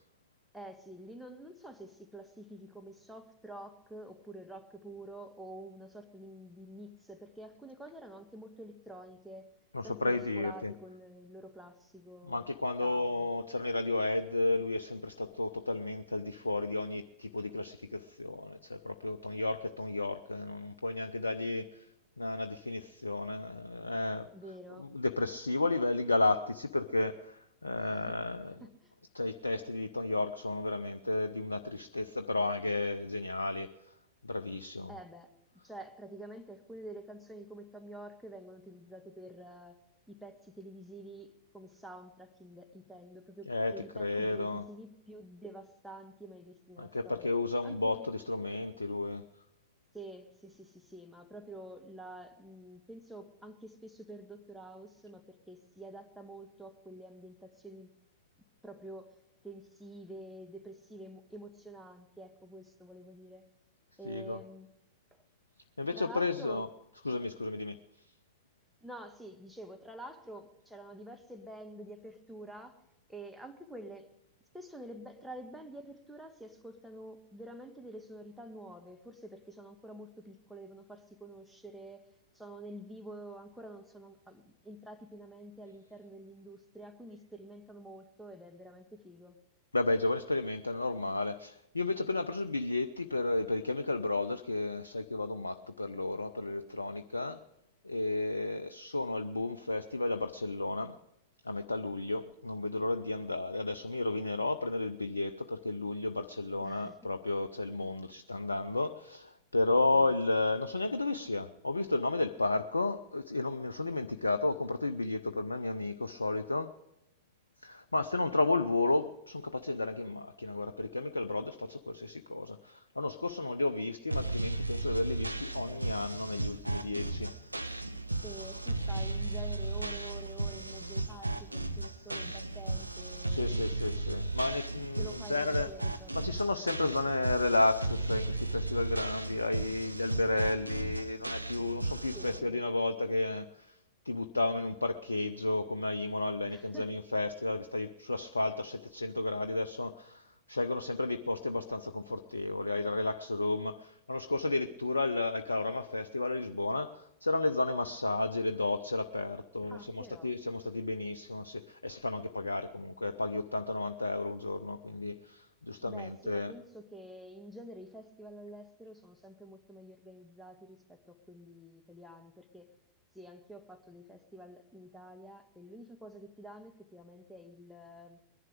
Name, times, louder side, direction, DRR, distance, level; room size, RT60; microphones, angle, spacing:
voice 1, 0.5-9.5 9.8-12.5 12.8-13.3 24.3-24.9 27.8-28.3 28.6-28.9 34.9-35.3 35.6-39.8 40.1-47.4 47.6-48.1 49.9-57.9 58.6-63.5 64.0-64.7 65.1-65.2 65.9-66.7 68.8-72.8 73.1-74.1 74.5-82.1 82.3-89.4 106.6-107.0 109.9-110.2 128.2-133.6 135.0-136.3 142.1-142.6 146.5-147.0 159.7-160.3 165.9-172.7 173.1-178.2, right 1 dB, ahead, 5 dB, 1.6 m, -48 dB
voice 2, 9.7-10.7 12.3-21.8 22.2-24.3 24.8-28.5 29.1-33.7 34.2-34.9 43.5-44.6 46.8-49.2 64.0-64.4 65.8-66.7 67.0-67.8 89.7-97.4 97.8-101.0 101.4-116.7 117.6-127.3 133.3-135.7 136.1-143.7 144.1-166.5, left 2 dB, 80° left, 10 dB, 0.5 m, -32 dB
sound 1, 124.1-142.4, right 2 dB, 85° right, 0.7 m, -35 dB
21.0 x 11.0 x 5.0 m, 0.83 s
figure-of-eight pair, 90°, 0 cm